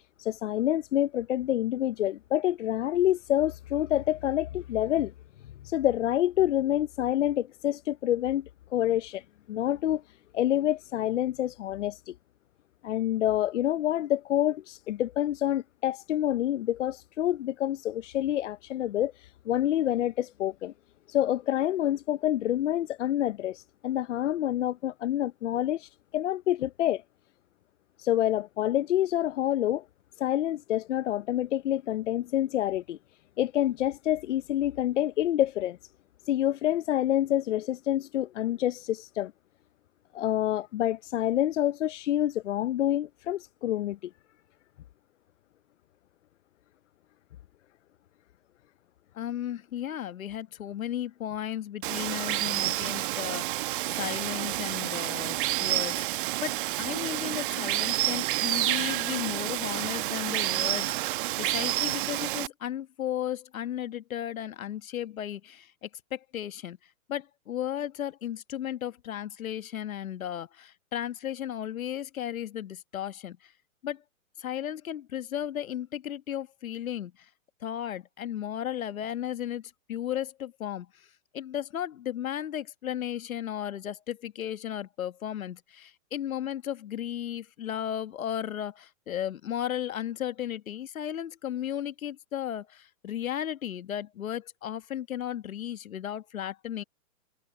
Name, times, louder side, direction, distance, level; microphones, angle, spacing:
voice 1, 0.2-5.1 5.6-9.2 9.5-10.0 10.3-12.1 12.8-19.1 19.5-20.7 21.1-27.0 28.0-29.8 30.2-33.0 33.4-35.8 36.3-39.3 40.1-44.0, left 12 dB, 60° left, 0.9 m, -27 dB
voice 2, 49.1-66.8 67.1-73.5 73.8-74.0 74.4-77.3 77.6-81.1 81.3-96.8, left 10 dB, 80° left, 1.4 m, -35 dB
Water, 51.8-62.5, right 17 dB, 40° right, 1.1 m, -29 dB
hypercardioid pair, 150°, 41 cm